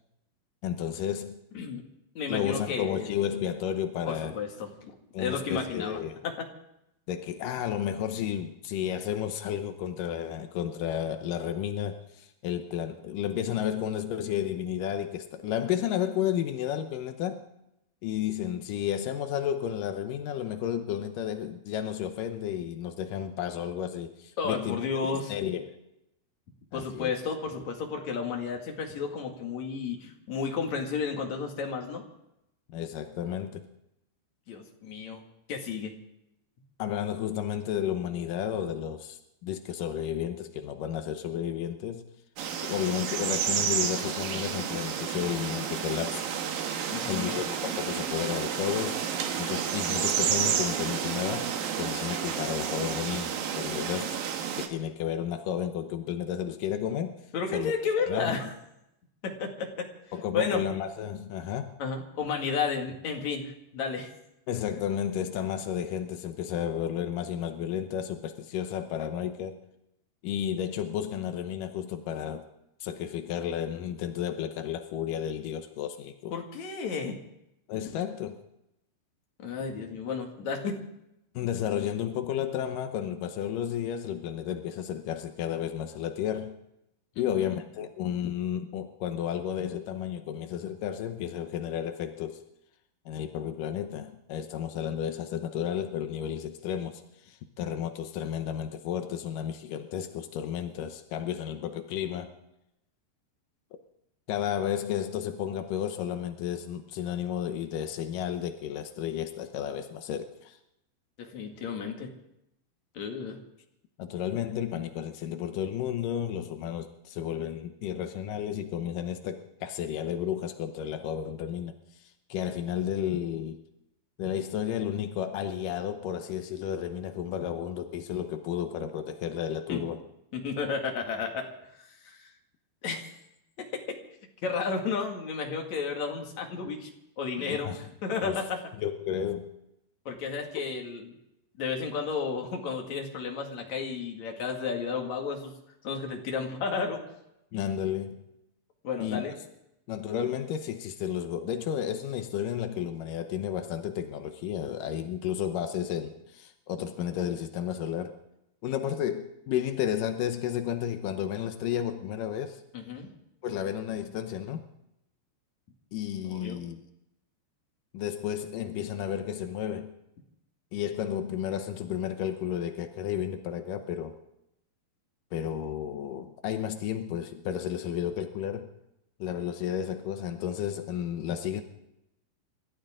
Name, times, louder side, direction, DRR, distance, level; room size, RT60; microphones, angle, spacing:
voice 1, 0.6-1.4 2.3-4.4 5.1-6.2 7.1-17.5 18.0-25.8 26.7-27.1 32.7-33.6 36.8-42.1 42.6-46.3 47.1-49.1 49.4-54.2 54.6-57.2 57.5-57.7 58.1-58.4 60.1-61.8 64.5-69.6 70.2-72.5 72.8-76.4 77.7-78.4 81.4-86.6 87.2-92.4 93.1-102.3 104.3-110.6 114.0-123.6 124.2-130.0 137.4-137.8 138.2-138.4 138.8-139.5 147.5-148.2 149.0-149.2 149.9-158.2 158.6-162.6 163.4-164.6 165.9-166.8 167.9-169.9 170.7-174.2 175.3-178.7 179.2-181.6, left 10 dB, 80° left, 7 dB, 1.9 m, -32 dB
voice 2, 2.1-3.1 4.1-4.7 5.2-6.0 6.2-6.5 24.4-25.3 26.7-32.0 34.5-35.2 35.5-36.0 46.9-47.4 57.3-58.5 59.2-59.9 60.3-60.6 61.8-64.1 76.3-77.2 79.4-80.8 87.1-87.2 111.2-112.1 112.9-113.4 129.7-129.8 130.3-131.5 131.8-132.3 132.8-133.1 133.6-133.7 134.4-136.9 137.2-138.6 140.1-141.1 141.6-145.5 145.8-147.0 148.8-149.3 162.7-163.1 166.3-166.6, left 5 dB, 50° left, 2 dB, 2.9 m, -32 dB
sound 1, 42.4-54.7, right 8 dB, 65° right, 2.6 m, -30 dB
27.5 x 13.0 x 3.7 m, 0.84 s
omnidirectional pair, 5.1 m